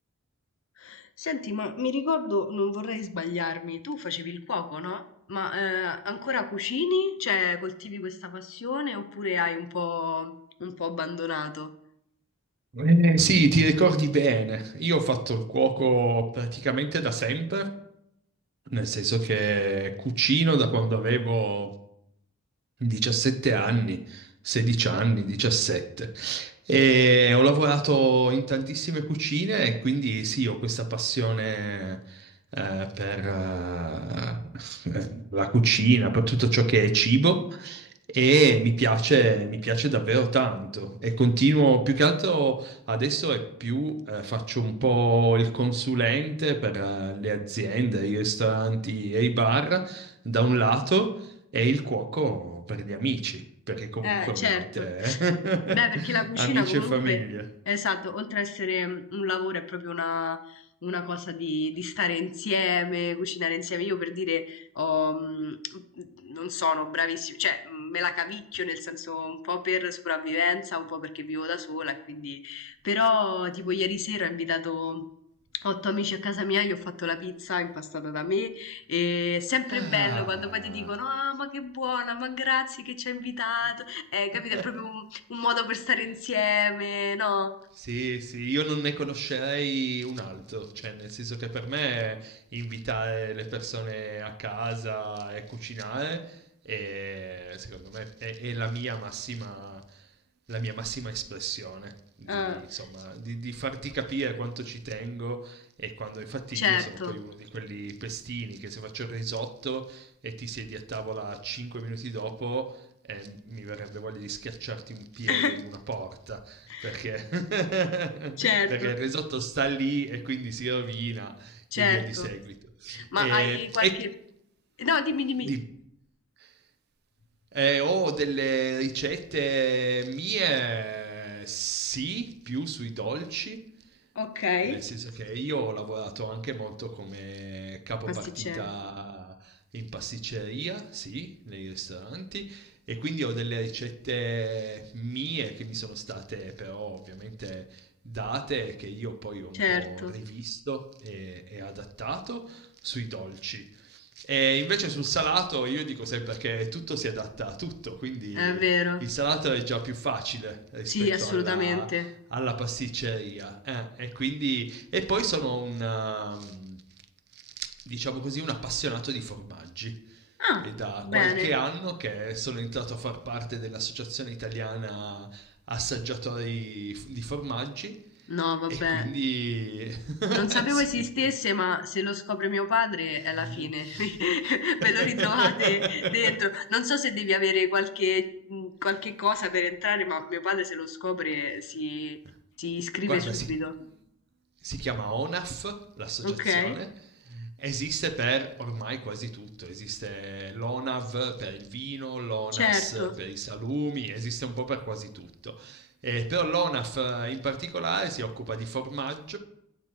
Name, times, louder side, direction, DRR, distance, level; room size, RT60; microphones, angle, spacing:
voice 1, 0.8-10.3 10.6-11.7 54.0-55.2 55.7-57.2 57.7-75.1 75.5-87.5 102.3-102.6 106.5-107.2 115.2-115.6 116.7-117.0 118.4-118.9 121.7-122.3 122.9-124.1 124.8-125.5 134.2-134.8 138.1-138.7 149.5-150.2 158.3-159.0 160.9-162.1 170.4-170.7 171.0-171.5 178.3-179.1 180.3-192.2 192.6-193.7 196.2-196.8 202.5-203.1, left 5 dB, 65° left, 13 dB, 0.6 m, -28 dB
voice 2, 12.7-17.7 18.7-21.7 22.8-57.4 79.7-80.9 84.5-84.6 87.8-96.4 96.6-100.0 100.5-101.9 102.2-112.6 113.1-122.5 122.8-123.9 125.4-125.7 126.4-126.5 127.5-133.6 134.7-158.6 159.0-161.9 162.3-166.8 167.4-170.2 170.6-178.0 178.7-180.8 181.2-181.3 183.4-184.1 185.0-186.3 193.1-193.5 194.6-196.9 197.3-209.4, right 3 dB, 50° right, 8 dB, 0.7 m, -28 dB
9.0 x 4.6 x 5.9 m, 0.76 s
head